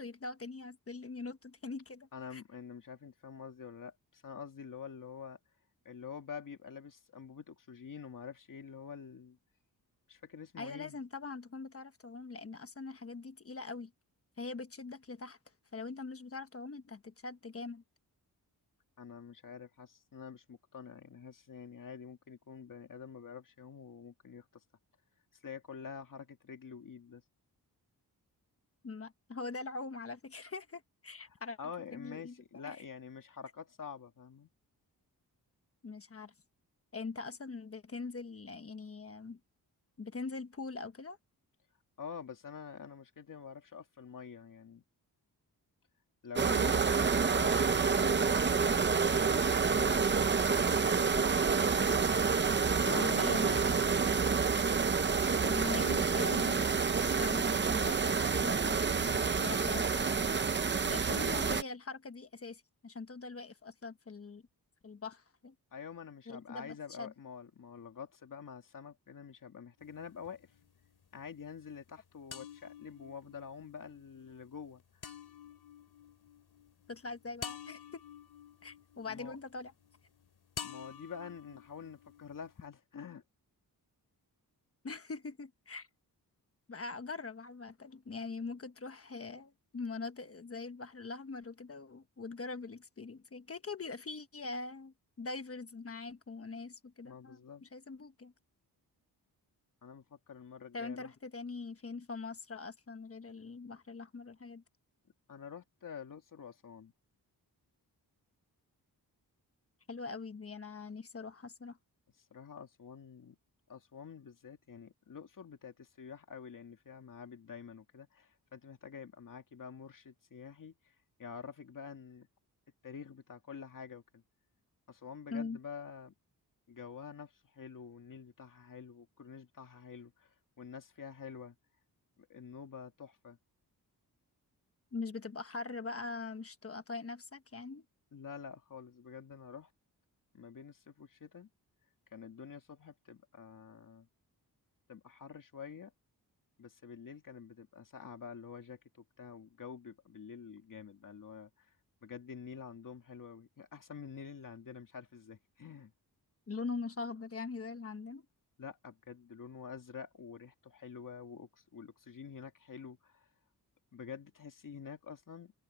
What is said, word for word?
يطلعوا تاني على السلم ينطوا تاني كده. انا م- انا مش عارف انت فاهم قصدي ولا لا، بس انا قصدي اللي هو اللي هو اللي هو بقى بيبقى لابس انبوبة اكسجين وما اعرفش ايه اللي هو ال... مش فاكر اسمه ايوه ايه. لازم طبعا تكون بتعرف تعوم، لان اصلا الحاجات دي تقيلة قوي، فهي بتشدك لتحت، فلو انت مش بتعرف تعوم انت هتتشد جامد. انا مش عارف، حاسس ان انا مش مقتنع يعني، حاسس يعني عادي ممكن يكون بني ادم ما بيعرفش يعوم وممكن يغطس تحت، بس هي كلها حركة رجل وايد بس. ما هو ده العوم على فكرة. حركة اه رجل وايد. ماشي، لا يعني مش حركات صعبة فاهمة. مش عارف، انت اصلا بتنزل يعني بتنزل بول او كده؟ اه بس انا انا مشكلتي ما بعرفش اقف في المية يعني. لو هي الحركة دي اساسي عشان تفضل واقف اصلا في ال... في البحر، ايوه، ما انا مش غير هبقى كده عايز ابقى وا- بتشد. ما هو ما هو الغطس بقى مع السمك كده مش هبقى محتاج ان انا ابقى واقف، عادي هنزل لتحت واتشقلب وافضل اعوم بقى لجوه. تطلع ازاي بقى؟ وبعدين ما وانت طالع؟ ما هو دي بقى نحاول نفكر لها في حل. بقى اجرب عامة، يعني ممكن تروح آه، مناطق زي البحر الاحمر وكده و- وتجرب الاكسبيرينس، كده كده بيبقى فيه دايفرز معاك وناس وكده، ما بالظبط، مش هيسيبوك يعني. انا بفكر المره طب الجايه انت اروح. رحت تاني فين في مصر اصلا غير البحر الاحمر والحاجات دي؟ انا رحت الاقصر واسوان. حلوة قوي دي، انا نفسي اروحها الصراحة. الصراحه اسوان، اسوان بالذات يعني الاقصر بتاعت السياح قوي لان فيها معابد دايما وكده، فانت محتاجه يبقى معاكي بقى مرشد سياحي يعرفك بقى ان التاريخ بتاع كل حاجه وكده. اسوان بجد مم. بقى جوها نفسه حلو، والنيل بتاعها حلو، والكورنيش بتاعها حلو، والناس فيها حلوه، النوبه تحفه. مش بتبقى حر بقى؟ مش تبقى طايق نفسك يعني؟ لا لا خالص بجد، انا رحت ما بين الصيف والشتاء، كان الدنيا الصبح بتبقى بتبقى حر شوية، بس بالليل كانت بتبقى ساقعة بقى اللي هو جاكيت وبتاع، والجو بيبقى بالليل جامد بقى اللي هو بجد النيل عندهم حلو أوي، أحسن من النيل اللي عندنا مش عارف ازاي. لونه مش اخضر يعني زي اللي عندنا؟ لأ بجد لونه أزرق وريحته حلوة وأكس... والأكسجين هناك حلو، بجد تحسي هناك أصلا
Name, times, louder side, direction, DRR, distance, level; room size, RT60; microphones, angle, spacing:
voice 1, 0.0-2.4 10.6-13.9 14.4-15.4 15.7-17.8 28.8-31.6 31.9-32.8 35.8-36.3 36.9-39.4 40.0-41.2 52.9-53.8 55.4-56.7 57.0-60.1 60.8-64.4 64.8-65.5 66.3-67.1 76.9-78.0 78.6-79.7 84.8-85.9 86.7-98.3 100.7-104.6 109.9-111.8 125.3-125.6 134.9-137.8 156.5-158.2, left 4 dB, 35° left, 1.2 m, -42 dB
voice 2, 2.1-5.4 5.9-9.4 10.1-11.0 19.0-24.6 25.3-27.2 31.2-34.5 42.0-44.8 46.2-51.9 52.8-53.8 65.7-70.5 71.1-74.8 79.1-79.4 80.6-83.2 97.0-97.6 99.8-101.1 105.3-106.9 112.3-113.4 113.7-120.9 121.2-122.3 122.8-124.2 124.9-126.1 126.7-131.6 132.2-133.4 138.1-139.7 140.3-141.5 142.1-144.1 144.9-145.9 146.6-148.8 149.2-151.7 152.0-155.9 158.6-163.3 163.9-165.5, left 6 dB, 55° left, 2.1 m, -47 dB
sound 1, 46.4-61.6, right 5 dB, 30° right, 0.6 m, -28 dB
sound 2, 69.8-70.7 72.3-80.2 80.6-82.7, left 8 dB, 70° left, 3.3 m, -49 dB
open air
wide cardioid pair, 175°, 39 cm